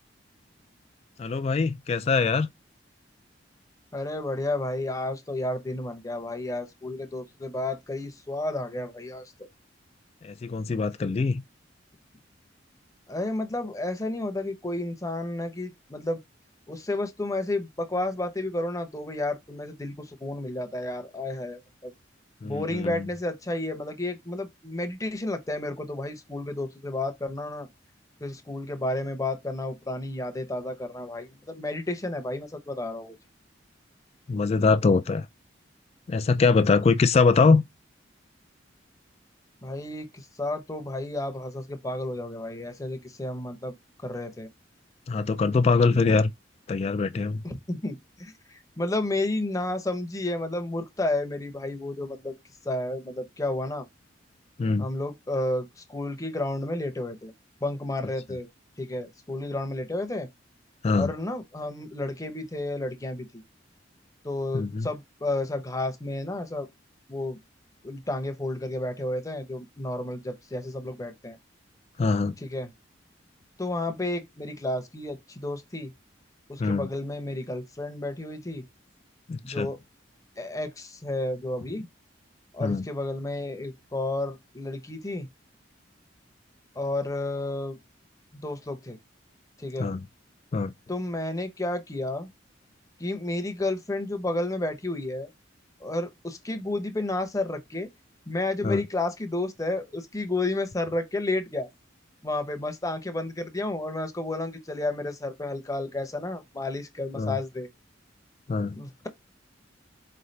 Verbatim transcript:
Hello भाई, कैसा है यार। अरे बढ़िया भाई। आज तो यार दिन बन गया भाई। आज स्कूल के दोस्तों से बात करी, स्वाद आ गया भाई आज तो। ऐसी कौन सी बात कर ली। अरे मतलब ऐसा नहीं होता कि कोई इंसान है कि मतलब उससे बस तुम ऐसे बकवास बातें भी करो ना तो भी यार तुम्हें से दिल को सुकून मिल जाता है यार। आय है मतलब बोरिंग बैठने हम्म। से अच्छा ही है। मतलब कि एक मतलब मेडिटेशन लगता है मेरे को तो भाई स्कूल के दोस्तों से बात करना ना। फिर स्कूल के बारे में बात करना, वो पुरानी यादें ताज़ा करना भाई, मतलब मेडिटेशन है भाई, मैं सच बता रहा हूँ। मजेदार तो होता है। ऐसा क्या बता, कोई किस्सा बताओ। भाई किस्सा तो भाई आप हंस हंस के पागल हो जाओगे भाई, ऐसे ऐसे किस्से हम मतलब कर रहे थे। हाँ तो कर दो पागल फिर यार। तैयार बैठे हम। मतलब मेरी ना समझी है, मतलब मूर्खता है मेरी भाई। वो जो मतलब किस्सा है, मतलब क्या हुआ ना, हम्म। हम लोग अ, स्कूल की ग्राउंड में लेटे हुए थे, बंक मार रहे अच्छा। थे। ठीक है, स्कूल की ग्राउंड में लेटे हुए थे। हाँ। और ना हम लड़के भी थे, लड़कियां भी थी। तो हम्म। सब अ, ऐसा घास में ना ऐसा वो टांगे फोल्ड करके बैठे हुए थे, जो नॉर्मल जब जैसे सब लोग बैठते हैं। हाँ हाँ। ठीक है। तो वहां पे एक मेरी क्लास की अच्छी दोस्त थी, उसके हम्म। बगल में मेरी गर्लफ्रेंड बैठी हुई थी, अच्छा। जो एक्स है जो अभी। और हम्म। उसके बगल में एक और लड़की थी, और अ, दोस्त लोग थे। ठीक है। हाँ हाँ। तो मैंने क्या किया कि मेरी गर्लफ्रेंड जो बगल में बैठी हुई है, और उसकी गोदी पे ना सर रख के, मैं जो मेरी हाँ। क्लास की दोस्त है उसकी गोदी में सर रख के लेट गया। वहां पे मस्त आंखें बंद कर दिया हूँ, और मैं उसको बोला कि चल यार मेरे सर पे हल्का हल्का ऐसा ना मालिश कर, हाँ। मसाज दे। हाँ।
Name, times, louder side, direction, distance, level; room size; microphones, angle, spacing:
voice 1, 1.2-2.5 10.2-11.4 22.4-23.1 34.3-35.3 36.1-37.6 45.1-46.3 46.7-47.4 54.6-54.9 60.8-61.1 64.5-64.9 72.0-72.4 76.6-76.9 79.3-79.7 82.6-82.9 89.8-90.0 90.5-90.7 98.6-98.8 107.2-107.4 108.5-108.8, left 4 dB, 35° left, 0.3 m, -23 dB
voice 2, 3.9-9.5 13.1-16.2 16.7-21.9 22.4-27.7 28.2-33.1 39.6-43.7 44.0-44.5 47.4-52.3 52.6-53.9 54.8-57.3 57.6-58.5 58.8-60.3 61.0-63.4 64.2-66.7 67.1-67.4 67.8-71.4 72.4-72.7 73.6-75.9 76.5-78.6 79.4-79.8 80.4-81.9 82.5-85.3 86.8-87.8 88.3-89.0 89.6-89.9 90.9-92.3 93.0-95.3 95.8-97.9 98.3-101.7 102.2-107.7 108.8-109.1, left 2 dB, 20° left, 0.7 m, -31 dB
4.6 x 3.2 x 2.7 m
head